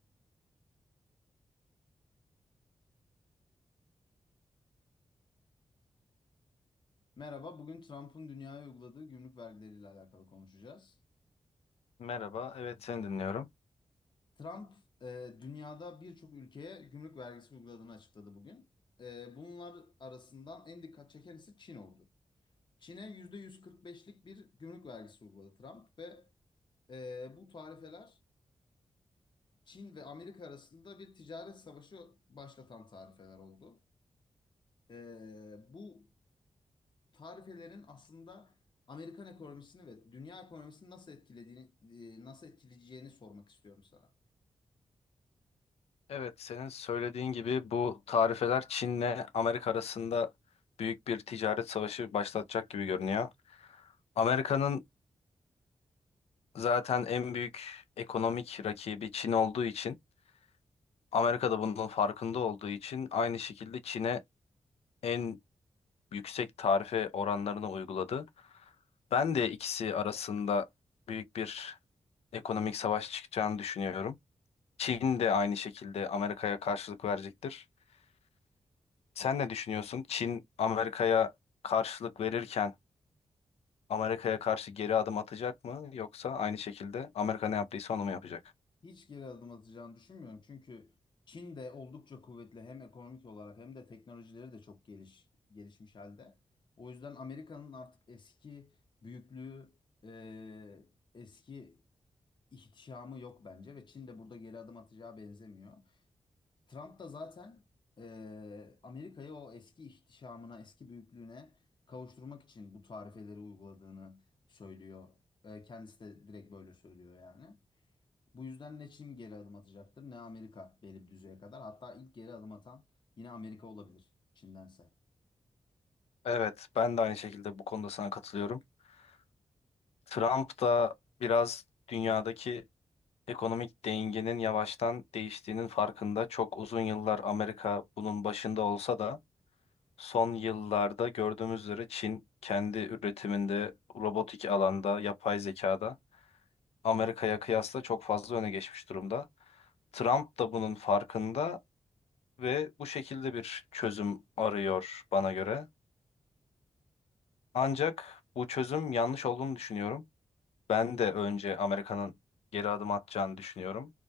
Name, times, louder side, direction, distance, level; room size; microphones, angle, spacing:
voice 1, 7.2-11.0 14.4-18.7 19.0-22.1 22.8-26.3 26.9-28.2 29.7-33.8 34.9-36.1 37.1-38.6 38.9-44.1 88.8-90.9 91.3-96.4 96.8-99.8 100.0-101.8 102.5-106.0 106.7-107.6 108.0-111.6 111.9-114.2 114.5-115.2 115.4-117.6 118.3-122.8 123.2-124.1 124.4-124.9, left 4 dB, 50° left, 0.7 m, -49 dB
voice 2, 12.0-13.5 46.1-50.3 50.8-53.3 53.6-53.7 54.2-54.8 56.5-60.0 61.1-64.2 65.0-65.4 66.1-68.3 69.1-70.7 71.1-71.8 72.3-74.2 74.8-77.6 79.2-81.3 81.6-82.7 83.9-88.4 126.2-128.6 130.1-130.9 131.2-131.6 131.9-132.6 133.3-139.2 140.0-145.9 146.8-149.3 149.9-151.6 152.4-155.7 157.5-160.0 160.7-162.1 162.5-163.9, left 6 dB, 80° left, 0.4 m, -32 dB
2.2 x 2.2 x 2.5 m
cardioid pair, 50°, 10 cm